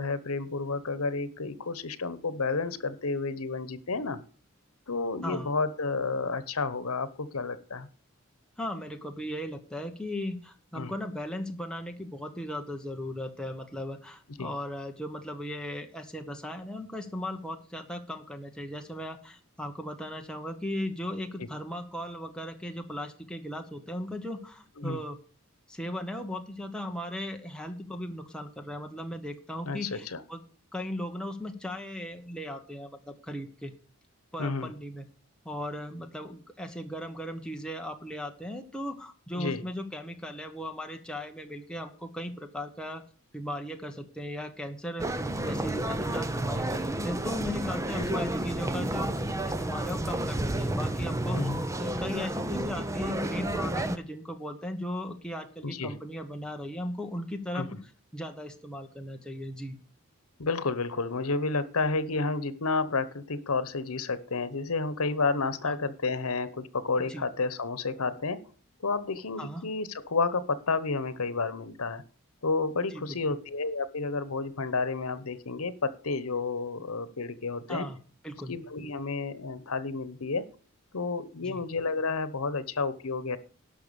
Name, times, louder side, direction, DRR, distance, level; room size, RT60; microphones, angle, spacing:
voice 1, 0.0-4.2 4.9-7.9 10.7-10.9 14.4-14.5 21.4-21.5 24.8-25.0 29.6-30.2 34.4-34.7 39.3-39.6 48.0-48.2 51.3-51.6 55.6-55.9 57.5-57.7 60.4-68.4 68.8-72.0 72.4-77.9 78.5-80.4 80.9-83.4, left 3 dB, 90° left, 15 dB, 1.0 m, -31 dB
voice 2, 8.6-25.2 25.7-30.4 30.7-33.7 34.3-35.1 35.4-43.0 43.3-45.1 45.4-51.4 51.8-57.7 58.1-59.8 65.6-65.7 67.1-67.3 69.4-69.6 72.9-73.2 77.7-78.0 78.2-78.5 81.4-81.6, left 1 dB, 5° left, 3 dB, 1.2 m, -37 dB
sound 1, 45.0-54.0, right 1 dB, 15° right, 0.6 m, -31 dB
11.5 x 5.8 x 6.9 m, 0.42 s
head